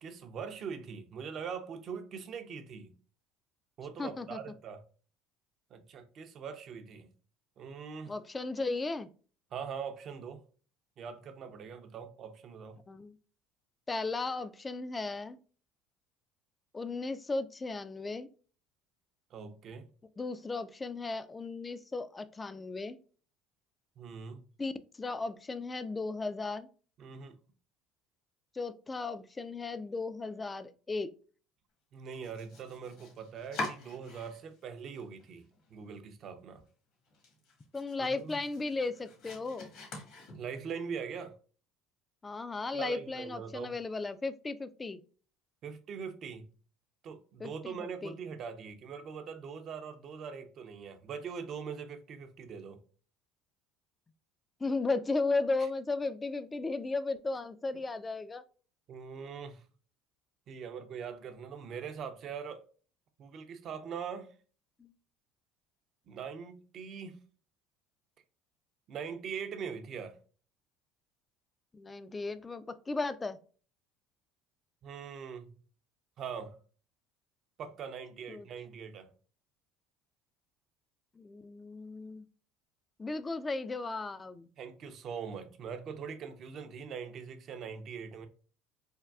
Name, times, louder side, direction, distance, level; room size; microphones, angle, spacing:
voice 1, 0.0-2.9 3.8-4.8 5.7-7.1 7.6-8.1 9.5-10.4 11.0-12.8 19.3-19.9 24.0-24.5 27.0-27.4 31.9-35.4 35.7-36.6 38.0-38.4 40.4-41.3 42.7-43.8 45.6-46.5 47.0-52.8 58.9-59.6 60.5-62.6 63.2-64.3 66.1-67.2 68.9-70.2 74.8-75.6 76.2-76.6 77.6-79.1 84.6-88.3, right 6 dB, 50° right, 0.5 m, -42 dB
voice 2, 4.0-4.4 8.1-9.1 12.9-13.2 13.9-15.4 16.7-18.3 20.2-23.0 24.6-24.7 25.0-26.7 28.5-31.1 37.7-39.7 42.2-45.0 47.4-48.1 54.6-58.4 64.8-64.9 71.7-73.4 78.3-78.5 81.2-82.3 83.0-84.5, left 3 dB, 20° left, 0.3 m, -35 dB
Domestic sounds home sounds, 32.1-34.6 34.9-35.7 36.1-36.2 36.6-36.7 37.1-40.7, left 2 dB, 65° left, 1.2 m, -44 dB
3.5 x 2.3 x 2.3 m
supercardioid pair, 85°, 0 cm